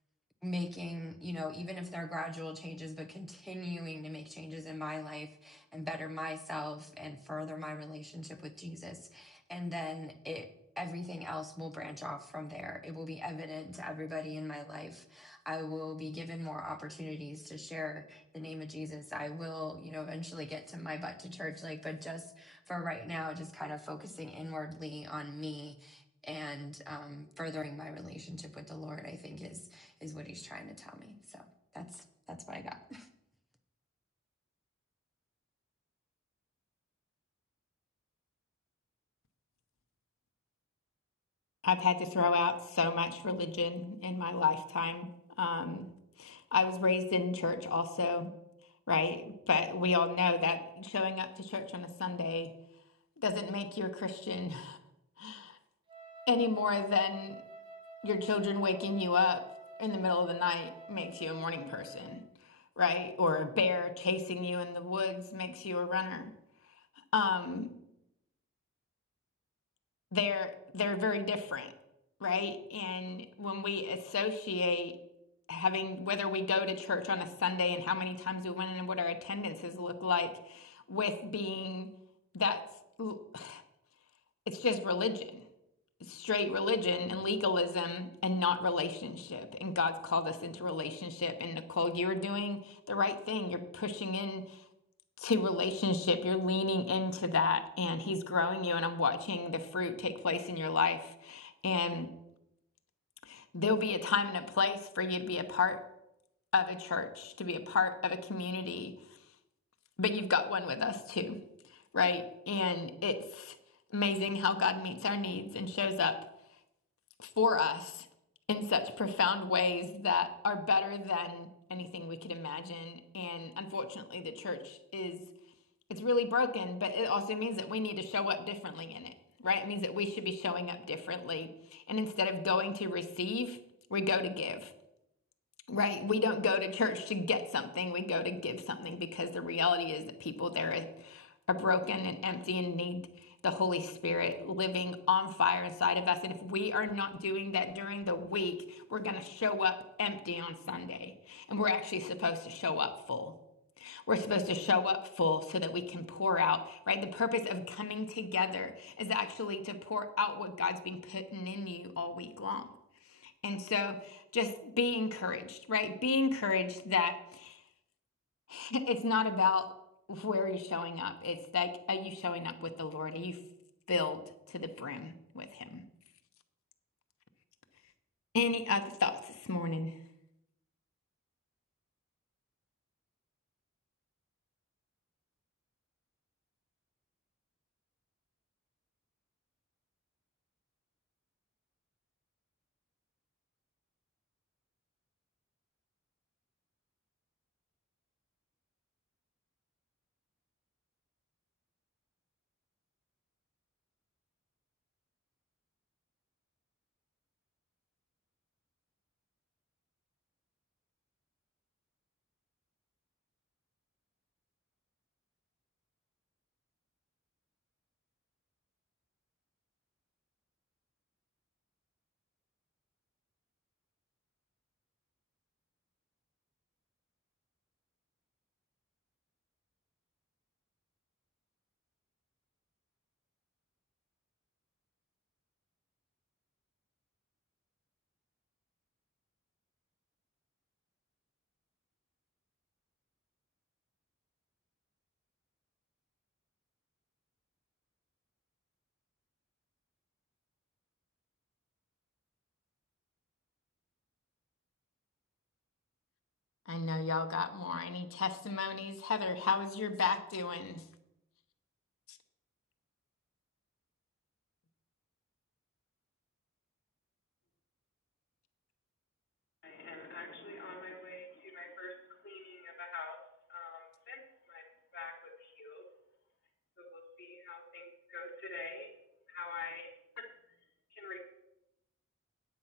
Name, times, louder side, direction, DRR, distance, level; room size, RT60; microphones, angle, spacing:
voice 1, 0.4-10.5 10.8-33.1, left 1 dB, ahead, 8 dB, 0.7 m, -41 dB
voice 2, 41.6-45.1 45.4-45.9 46.2-48.3 48.9-52.5 53.2-54.8 55.2-55.6 56.3-57.3 58.0-59.4 59.8-62.2 62.8-66.3 67.1-67.7 70.1-71.7 72.2-75.0 75.5-81.9 82.3-82.6 83.0-83.6 84.5-85.4 86.0-94.6 95.2-102.1 103.2-105.8 106.5-108.9 110.0-111.4 111.9-113.6 113.9-116.2 117.2-118.1 118.5-125.2 125.9-129.1 129.4-133.6 133.9-134.7 135.7-143.0 143.4-153.3 153.8-162.7 163.2-167.6 168.5-169.7 170.1-173.4 173.9-174.2 174.5-175.8 178.3-179.9 256.7-260.8, left 4 dB, 85° left, 9 dB, 0.8 m, -32 dB
Wind instrument woodwind instrument, 55.9-62.3, right 3 dB, 25° right, 1.1 m, -50 dB
voice 3, 269.6-271.9 272.2-273.2 273.5-274.2 274.5-274.6 274.9-275.1 275.6-275.8 276.8-278.9 279.3-279.9 281.0-281.2, left 4 dB, 45° left, -4 dB, 1.2 m, -45 dB
9.3 x 7.6 x 5.7 m, 0.83 s
head